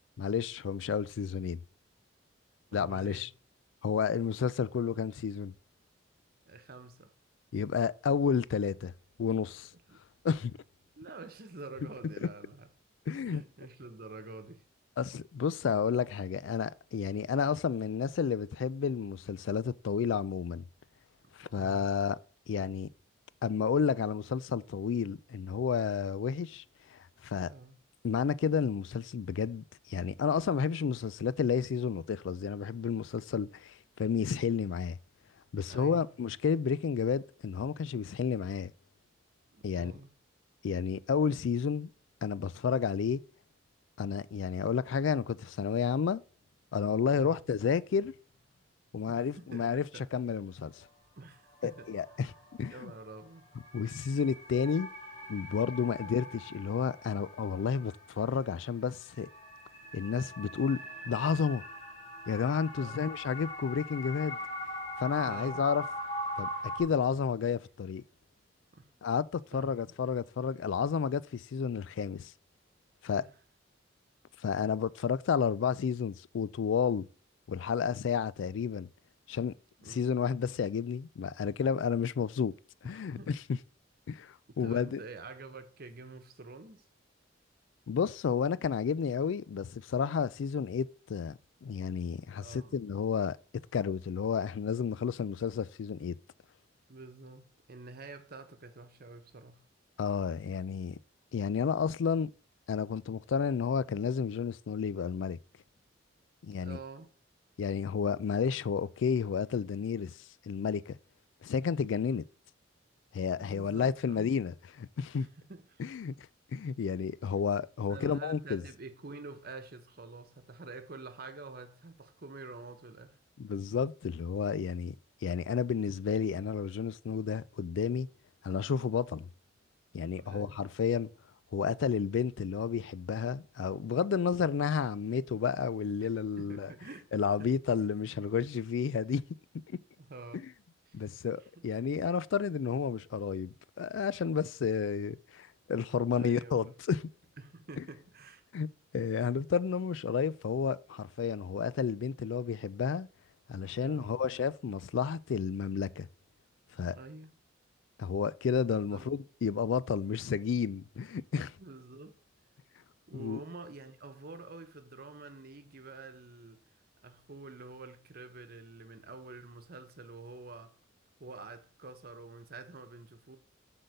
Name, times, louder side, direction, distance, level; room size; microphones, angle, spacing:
voice 1, 0.2-1.6 2.7-3.3 3.8-5.5 7.5-8.9 9.2-9.7 10.2-10.5 12.2-12.3 13.1-13.4 15.0-20.6 21.3-22.2 22.5-22.9 23.4-26.6 26.9-27.5 28.0-35.0 35.5-38.7 39.6-39.9 40.6-41.9 42.2-43.2 44.0-46.2 46.7-48.1 48.9-49.8 50.1-50.8 51.6-52.3 52.6-52.7 53.7-54.9 55.3-59.3 59.9-60.8 61.1-61.6 62.3-64.4 65.0-65.8 66.4-66.5 66.8-68.0 69.0-72.3 73.0-73.2 74.4-77.1 77.5-78.9 79.3-79.5 79.9-82.5 82.8-83.4 84.1-85.0 87.9-93.4 93.7-96.2 100.0-101.0 101.3-102.3 102.7-105.4 106.4-106.8 107.6-110.2 110.5-110.9 111.4-112.2 113.1-115.3 115.8-116.1 116.5-118.6 123.4-125.0 125.2-128.1 128.4-129.3 129.9-131.1 131.5-136.7 137.1-139.2 139.7-139.8 140.9-143.5 143.8-147.0 148.5-148.7 148.9-153.1 153.5-156.1 156.8-157.0 158.0-161.6 163.2-163.4, left 6 dB, 75° left, 0.3 m, -31 dB
voice 2, 2.7-3.3 6.5-7.1 9.9-10.0 11.0-12.7 13.1-14.6 21.4-22.0 27.4-27.8 35.7-36.1 39.5-40.1 47.1-47.5 49.1-50.1 51.2-51.9 52.7-53.5 56.0-56.3 62.7-63.1 65.1-65.6 68.7-68.9 69.5-69.9 73.2-73.3 79.8-80.2 82.8-83.3 84.6-86.8 92.4-92.8 96.9-99.6 106.6-107.1 112.0-112.2 113.4-114.3 115.1-115.9 117.9-123.2 130.2-130.7 136.0-137.5 140.0-140.5 140.9-141.0 141.5-141.7 146.2-146.8 147.4-148.4 153.8-154.2 156.9-157.3 158.7-159.1 161.6-162.2 163.1-166.6 167.0-170.8 171.2-173.4, right 3 dB, 55° right, 1.0 m, -48 dB
sound 1, 51.0-51.1 51.5-66.8, equal, 35° left, 2.2 m, -42 dB
8.0 x 3.9 x 6.5 m
head